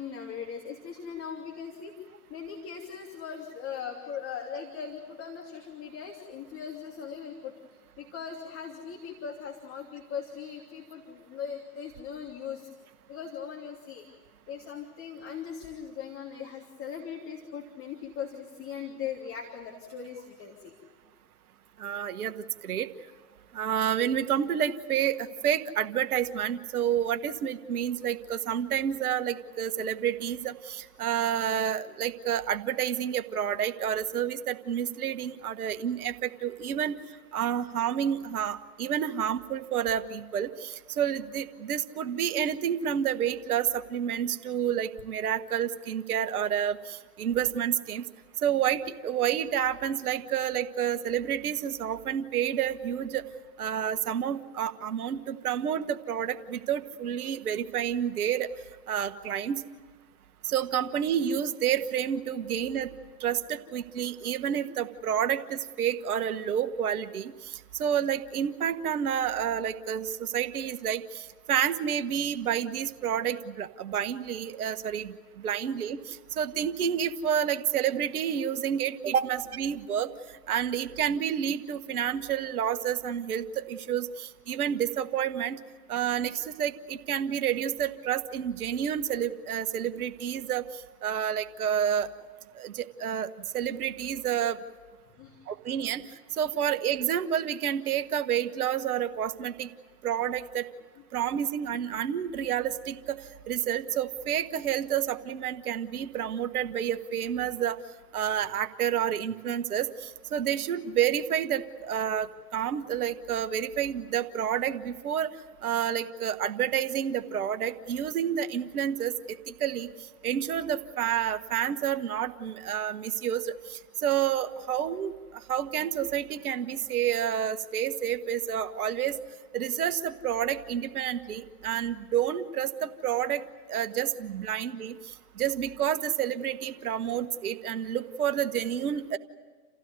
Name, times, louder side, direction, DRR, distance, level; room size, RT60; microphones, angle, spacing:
voice 1, 0.0-1.9 2.3-7.5 8.0-12.7 13.1-14.1 14.5-20.7 95.1-95.4, left 7 dB, 25° left, 1 dB, 3.0 m, -39 dB
voice 2, 21.8-22.9 23.5-36.9 37.3-48.0 48.4-53.2 53.6-58.5 58.9-59.6 60.4-62.9 63.2-80.1 80.5-85.6 85.9-90.7 91.0-92.1 92.6-93.3 93.5-94.6 95.5-96.0 96.3-99.7 100.0-100.7 101.1-103.2 103.5-107.8 108.1-115.3 115.6-119.9 120.2-129.2 129.5-133.4 133.7-135.0 135.4-139.2, right 9 dB, 60° right, 10 dB, 1.4 m, -29 dB
29.5 x 15.5 x 9.5 m, 1.5 s
hypercardioid pair, 115°, 48 cm